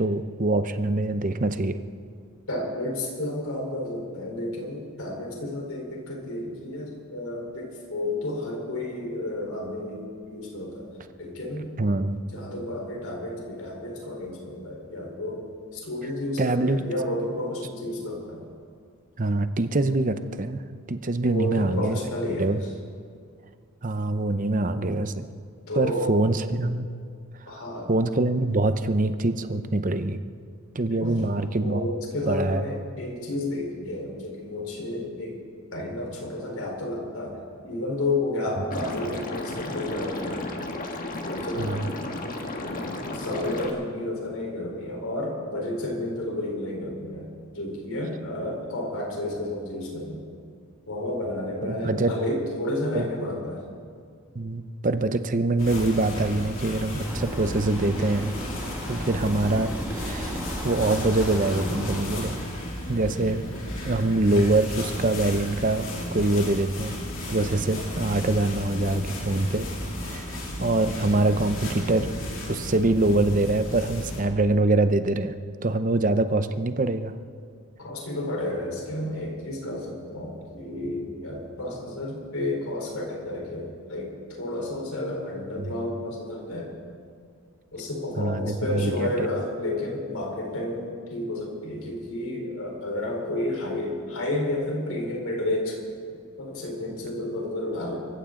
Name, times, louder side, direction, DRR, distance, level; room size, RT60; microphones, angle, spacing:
voice 1, 0.0-1.8 11.8-12.2 16.4-16.8 19.2-20.6 20.9-22.0 22.4-22.6 23.8-25.3 25.7-26.9 27.9-30.2 30.7-31.9 32.3-32.7 41.6-42.0 51.6-52.1 52.9-53.1 54.3-58.3 58.9-62.4 62.9-63.4 63.9-67.0 67.3-69.7 70.0-72.1 72.5-75.4 75.6-77.1 85.6-85.7 88.2-89.3, right 2 dB, 35° right, 10 dB, 0.7 m, -24 dB
voice 2, 2.5-10.9 11.2-11.7 12.3-15.4 15.7-18.5 21.2-22.5 25.7-26.2 27.5-27.9 30.9-31.2 31.6-35.4 35.7-37.4 37.6-40.4 41.2-41.7 42.6-50.2 50.9-53.6 77.8-86.7 87.7-95.8 96.4-98.0, left 1 dB, 80° left, 0 dB, 4.2 m, -31 dB
Liquid, 38.7-43.7, left 2 dB, 40° left, 1.5 m, -33 dB
Cloth Passes, 55.6-74.2, left 1 dB, 65° left, 3.8 m, -34 dB
Vehicle, 57.0-62.0, equal, 10° right, 1.4 m, -36 dB
25.0 x 14.5 x 3.8 m, 2.2 s
head